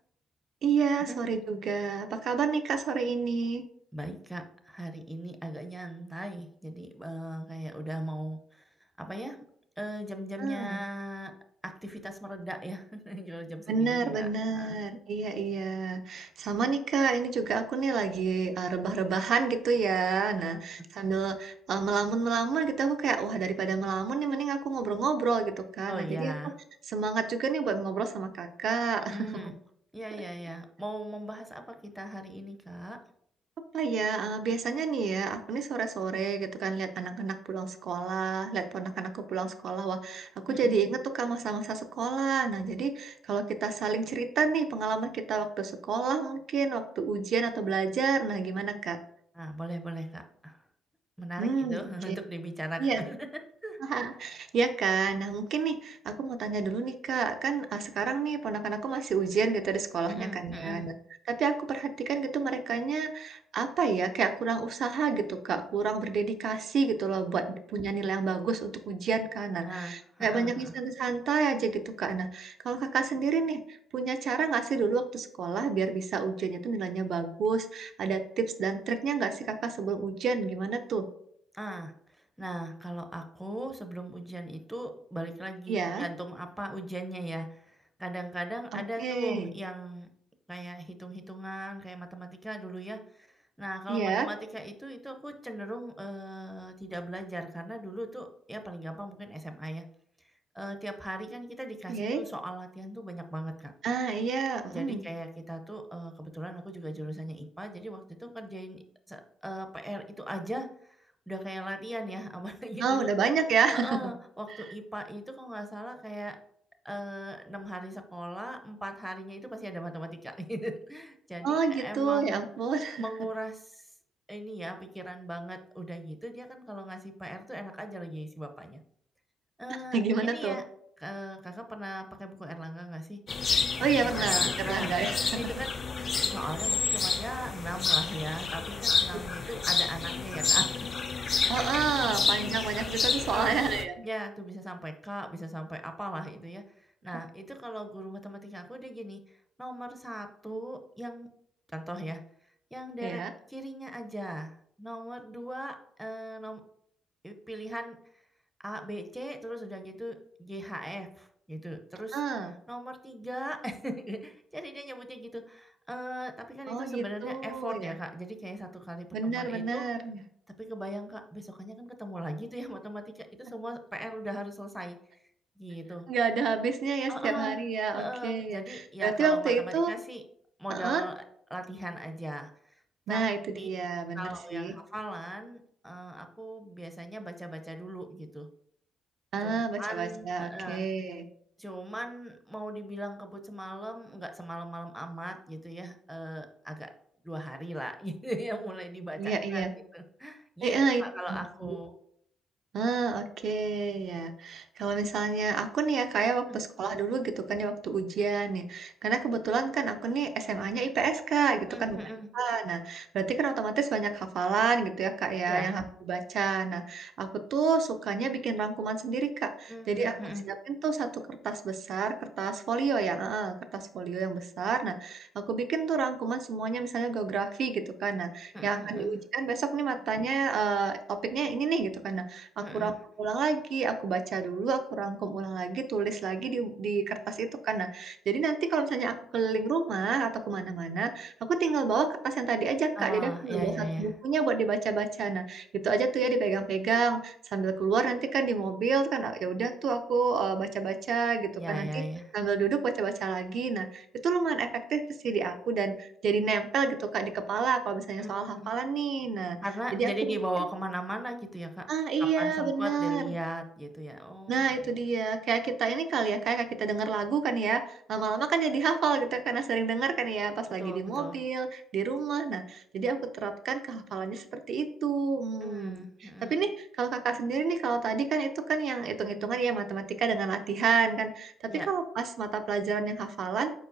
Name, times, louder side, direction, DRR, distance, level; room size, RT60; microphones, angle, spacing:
voice 1, 0.6-3.6 10.4-10.8 13.7-26.3 26.9-29.3 33.7-49.0 51.4-52.2 52.8-53.0 53.8-60.9 61.3-81.1 85.7-86.1 88.7-89.5 93.9-94.3 101.9-102.2 103.8-105.0 112.8-114.0 121.4-123.0 129.9-130.6 133.8-135.4 141.5-143.9 153.0-153.3 162.1-162.5 166.7-167.9 169.1-170.2 176.1-179.9 180.7-181.0 183.1-184.7 189.3-191.2 199.2-199.7 200.6-201.0 201.3-201.4 201.6-201.8 202.7-212.0 212.3-220.2 220.5-221.1 221.4-232.9 233.2-252.0 252.3-259.6 259.9-260.4 261.9-263.3 264.5-281.5 281.9-283.7, right 5 dB, 65° right, 6 dB, 0.4 m, -29 dB
voice 2, 3.9-8.6 9.0-9.4 9.8-11.3 11.6-14.8 20.5-20.6 25.9-26.5 29.1-29.5 29.9-33.0 40.5-40.8 49.3-50.6 51.2-53.3 53.6-53.8 60.2-60.9 69.6-70.7 81.5-90.1 90.5-93.3 93.6-99.8 100.5-103.7 104.7-111.0 111.3-113.1 113.7-116.4 116.8-122.5 123.0-123.8 124.3-128.8 129.6-130.6 131.0-133.5 134.0-135.0 135.3-135.7 136.2-140.7 142.1-142.2 143.3-143.6 144.0-151.3 151.7-152.2 152.7-153.2 153.5-156.6 157.2-158.0 158.6-162.2 162.7-169.8 170.6-175.0 175.6-176.1 177.1-177.6 177.9-180.2 180.6-181.2 181.5-182.8 183.1-183.2 183.6-183.7 184.1-188.5 189.4-190.9 191.6-196.9 197.2-201.9 206.5-206.6 211.7-212.3 215.5-215.7 219.7-220.5 228.5-229.2 232.6-232.9 243.0-244.1 251.6-252.3 258.2-258.7 259.6-261.9 262.4-264.9 270.8-271.4 275.6-276.6 281.7-281.9, right 1 dB, 5° right, 5 dB, 0.6 m, -39 dB
sound 1, 133.3-143.8, left 4 dB, 40° left, 0.4 m, -29 dB
4.6 x 4.3 x 2.6 m, 0.68 s
cardioid pair, 90°, 0 cm